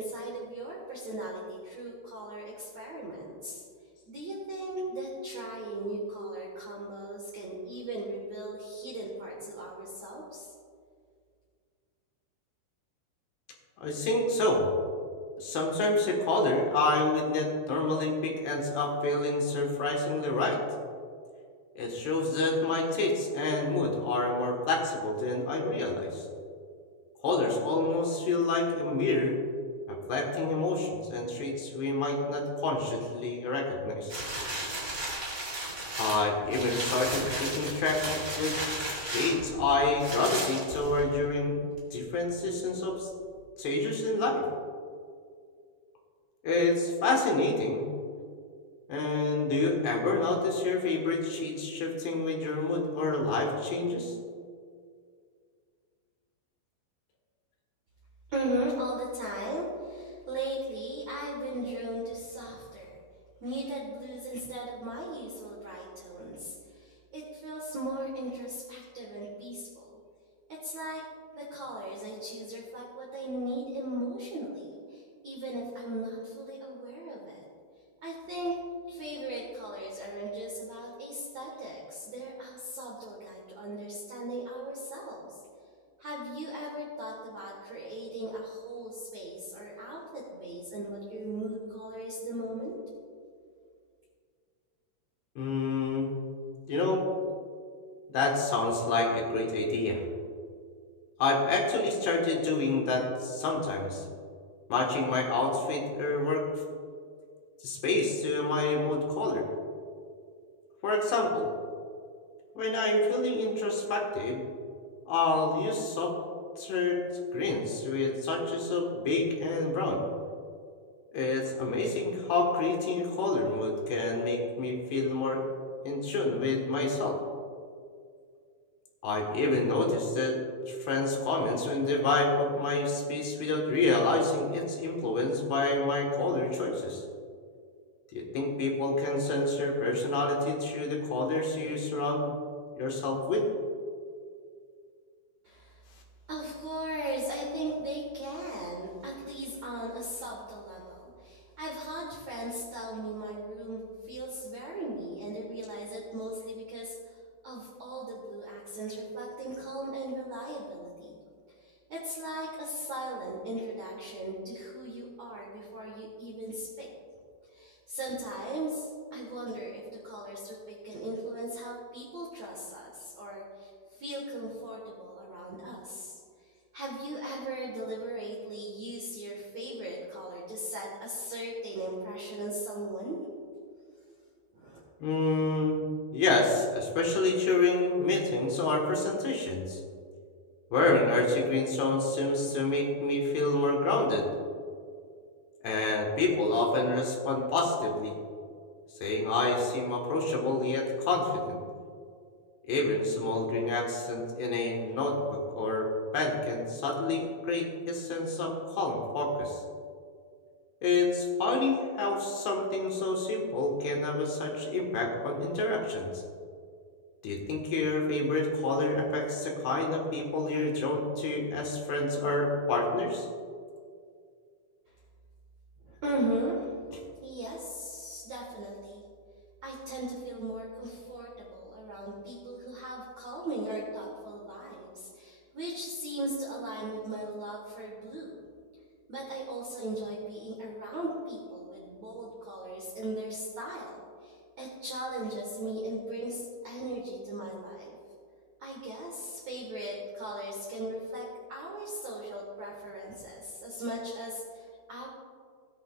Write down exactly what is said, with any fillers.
side of your personality through color experiments. Do you think that trying new color combos can even reveal hidden parts of ourselves? I think so. Sometimes a color I would not normally pick ends up feeling surprisingly right. It shows that my tastes and mood are more flexible than I realized. Colors almost feel like a mirror, reflecting emotions and traits we might not consciously recognize. I even started keeping track of which shades I gravitate toward during different seasons of stages in life. It's fascinating. And do you ever notice your favorite shades shifting with your mood or life changes? Mm-hmm, all the time. Lately, I've been drawn to softer, muted blues instead of my usual bright tones. It feels more introspective and peaceful. It's like the colors I choose reflect what I need emotionally, even if I'm not fully aware of it. I think favorite colors aren't just about aesthetics, they're a subtle guide to understanding ourselves. Have you ever thought about creating a whole space or outlet based on what your mood color is the moment? Hmm, you know, that sounds like a great idea. I've actually started doing that sometimes, matching my outfit or work space to my mood color. For example, when I'm feeling introspective, I'll use softer greens with touches of beige and brown. It's amazing how creating a color mood can make me feel more in tune with myself. I've even noticed that friends comment on the vibe of my space without realizing it's influenced by my color choices. Do you think people can sense your personality through the colors you surround yourself with? Of course, I think they can, at least on a subtle level. I've had friends tell me my room feels very me, and I realize it mostly because of all the blue accents reflecting calm and reliability. It's like a silent introduction to who you are before you even speak. Sometimes I wonder if the colors we pick can influence how people trust us or feel comfortable around us. Have you ever deliberately used your favorite color to set a certain impression on someone? Mm, yes, especially during meetings or presentations. Wearing earthy green tones seems to make me feel more grounded, and people often respond positively, saying I seem approachable yet confident. Even small green accent in a notebook or pen can subtly create a sense of calm focus. It's funny how something so simple can have such impact on interactions. Do you think your favorite color affects the kind of people you're drawn to as friends or partners? Mm-hmm. Yes, definitely. I tend to feel more comfortable around people who have calming or thoughtful vibes, which seems to align with my love for blue. But I also enjoy being around people with bold colors in their style. It challenges me and brings energy to my life. I guess favorite colors can reflect our social preferences as much as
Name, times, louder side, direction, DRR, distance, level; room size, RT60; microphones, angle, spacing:
voice 1, 0.0-3.6 4.1-10.5 58.3-63.0 63.4-70.0 70.6-71.0 71.3-77.4 78.0-78.5 78.9-85.4 86.0-92.8 145.4-145.8 146.3-157.2 157.4-161.1 161.5-166.9 167.5-183.2 184.5-184.8 225.8-229.0 229.6-238.4 239.1-247.9 248.6-255.1, right 1 dB, 65° right, -3 dB, 1.7 m, -38 dB
voice 2, 13.8-14.7 15.4-20.6 21.8-26.2 27.2-29.4 29.9-34.1 36.0-41.6 41.9-43.1 43.6-44.5 46.4-47.9 48.9-54.1 95.4-96.1 96.7-97.0 98.1-100.0 101.2-104.0 104.7-106.4 107.6-109.5 110.8-111.5 112.6-114.4 115.1-116.1 116.6-117.0 117.3-120.1 121.1-125.4 125.8-127.2 129.0-130.4 130.7-137.0 138.1-142.4 142.7-143.5 185.0-185.9 186.1-189.8 190.7-194.3 195.6-198.1 199.0-201.6 202.7-209.6 210.8-216.2 217.2-223.3, left 2 dB, 70° left, 0 dB, 3.2 m, -28 dB
sound 1, 34.1-41.2 41.8-41.9, right 1 dB, 25° right, 2.2 m, -35 dB
17.5 x 10.5 x 2.4 m, 2.1 s
omnidirectional pair, 5.4 m